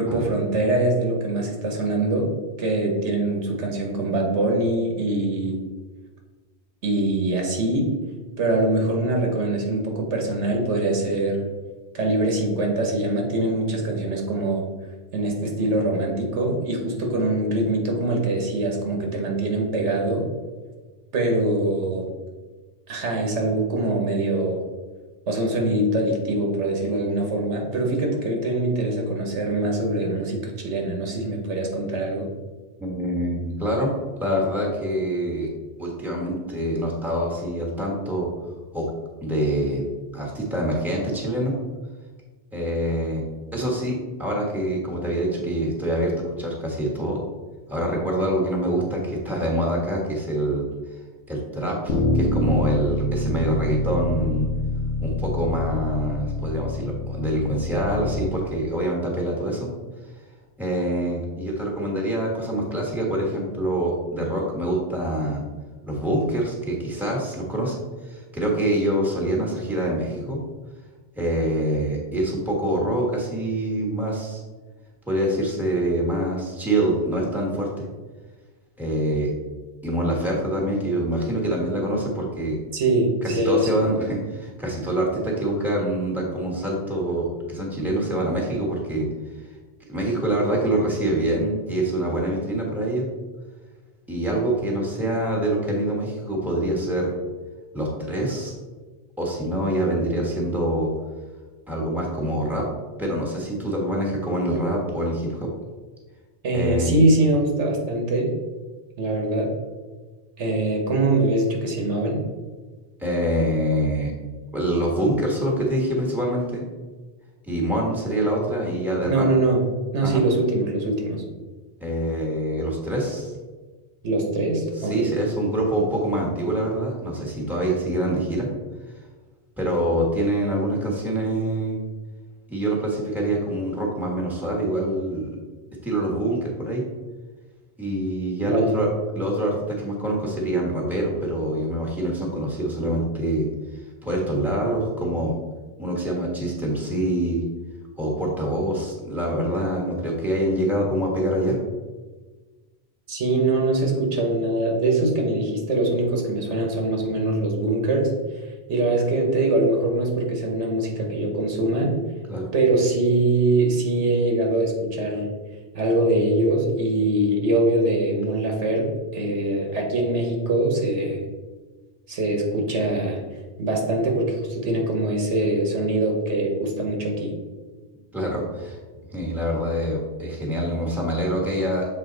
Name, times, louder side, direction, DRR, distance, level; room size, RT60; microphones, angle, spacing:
voice 1, 0.0-2.3 2.6-5.6 6.8-7.9 8.4-11.4 11.9-14.6 15.1-20.3 21.1-22.1 22.9-24.6 25.3-32.3 82.7-83.8 106.4-108.3 109.0-109.5 110.4-112.2 119.0-119.7 119.9-121.2 124.0-125.1 138.4-138.8 153.1-158.1 158.7-161.9 162.5-165.3 165.7-171.2 172.1-173.2 173.6-177.3, right 2 dB, 85° right, 1 dB, 1.5 m, -23 dB
voice 2, 32.8-33.9 34.2-35.5 35.8-38.3 38.7-38.9 39.2-39.8 40.1-41.5 42.5-43.2 43.5-47.2 47.7-50.6 51.3-54.5 55.0-59.7 60.6-65.4 65.8-70.4 71.1-74.4 75.0-77.9 78.8-79.3 79.8-82.6 83.2-89.1 89.9-93.1 94.1-97.1 97.7-98.5 99.2-100.9 101.7-102.7 103.0-105.5 106.5-107.1 113.0-114.1 114.5-116.6 117.4-119.3 120.0-120.2 121.8-123.3 124.8-128.5 129.6-131.8 132.5-135.4 135.8-136.8 137.8-138.9 139.1-143.5 144.0-145.3 145.8-147.4 148.0-151.6 162.3-162.5 178.1-178.8 179.1-181.9, right 1 dB, ahead, -2 dB, 1.3 m, -25 dB
Bass guitar, 51.9-58.1, left 1 dB, 85° left, 1.3 m, -26 dB
6.8 x 4.1 x 3.9 m, 1.3 s
omnidirectional pair, 1.2 m